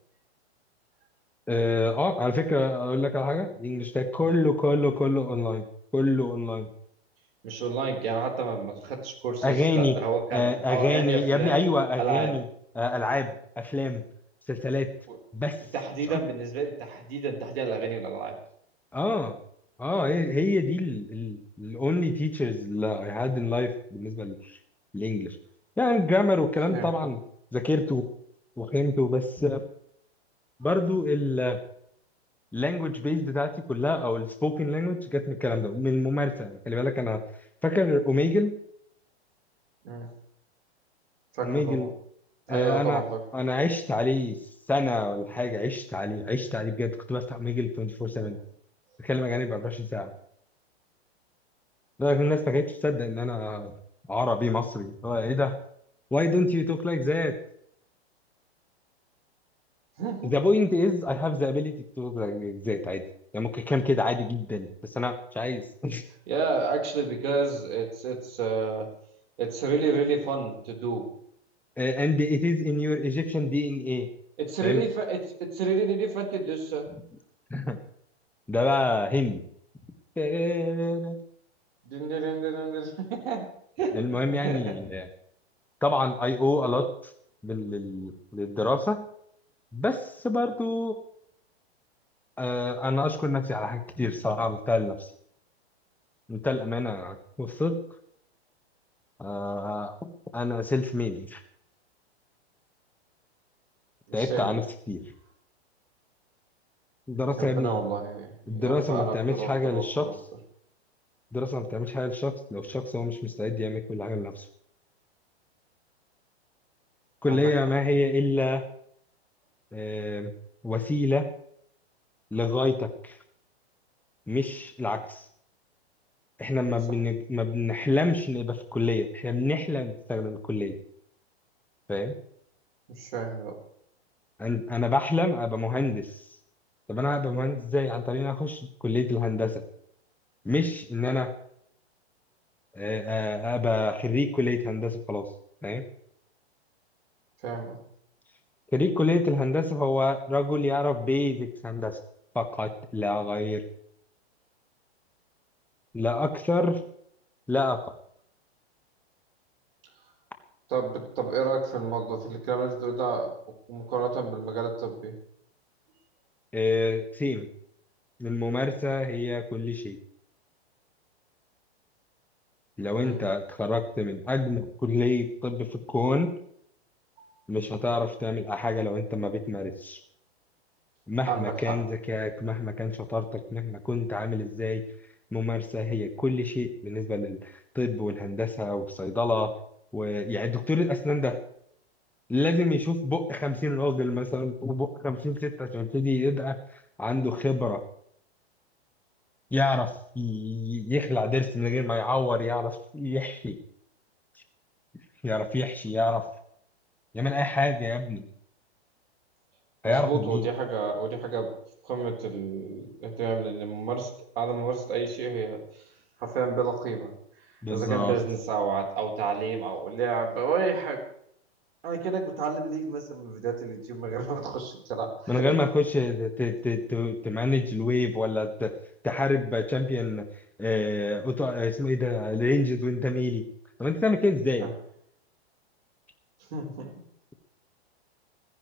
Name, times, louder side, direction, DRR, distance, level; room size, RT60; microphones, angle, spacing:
voice 1, 1.5-5.7 5.9-6.7 9.4-10.0 10.3-12.4 12.7-14.0 14.5-14.9 15.3-15.6 16.1-16.2 18.9-19.4 19.8-24.6 24.9-25.4 25.8-27.2 27.5-28.0 28.6-29.6 30.6-31.6 32.5-37.2 37.6-38.6 41.4-41.9 42.5-43.0 43.3-44.4 44.7-48.4 49.0-50.1 52.0-53.7 54.1-55.5 56.1-57.3 60.2-63.0 63.3-66.0 71.8-74.1 74.6-74.8 77.5-77.8 78.5-79.4 80.2-81.2 83.9-85.1 85.8-87.1 87.4-89.0 89.7-91.0 92.4-95.1 96.3-97.8 99.2-101.4 104.1-105.0 107.1-107.8 108.5-110.1 111.3-114.5 117.2-118.6 119.7-120.3 120.6-121.3 122.3-123.2 124.3-125.2 126.4-130.8 131.9-132.2 134.4-136.2 136.9-139.6 140.4-141.3 142.7-145.3 145.6-145.8 148.7-152.0 152.3-153.6 155.9-156.8 157.5-157.8 166.5-167.5 168.2-170.0 172.8-176.3 177.5-180.0 181.1-184.8 185.3-189.5 189.9-191.4 192.3-196.6 197.0-197.8 199.5-203.6 205.2-206.2 207.1-208.2 209.8-210.5 217.6-218.1 225.3-228.7 229.0-230.2 230.6-233.4 233.8-234.7, left 2 dB, 5° left, 7 dB, 1.5 m, -27 dB
voice 2, 7.4-11.7 12.0-12.4 15.1-15.2 15.7-18.4 26.7-26.9 39.8-40.1 41.3-41.9 42.5-43.2 48.1-48.3 60.0-60.3 66.3-68.9 69.4-71.1 74.4-76.9 81.8-83.5 83.8-84.8 104.2-104.6 107.4-110.1 117.3-117.5 132.9-133.5 147.4-147.8 160.7-163.3 163.7-165.2 173.0-173.2 177.2-177.3 181.3-181.8 209.8-211.5 211.8-215.6 216.2-217.1 217.7-221.0 221.8-225.5 234.6-234.7 236.5-236.9, right 5 dB, 60° right, 2 dB, 4.4 m, -30 dB
29.5 x 10.5 x 3.3 m, 0.67 s
hypercardioid pair, 120°, 33 cm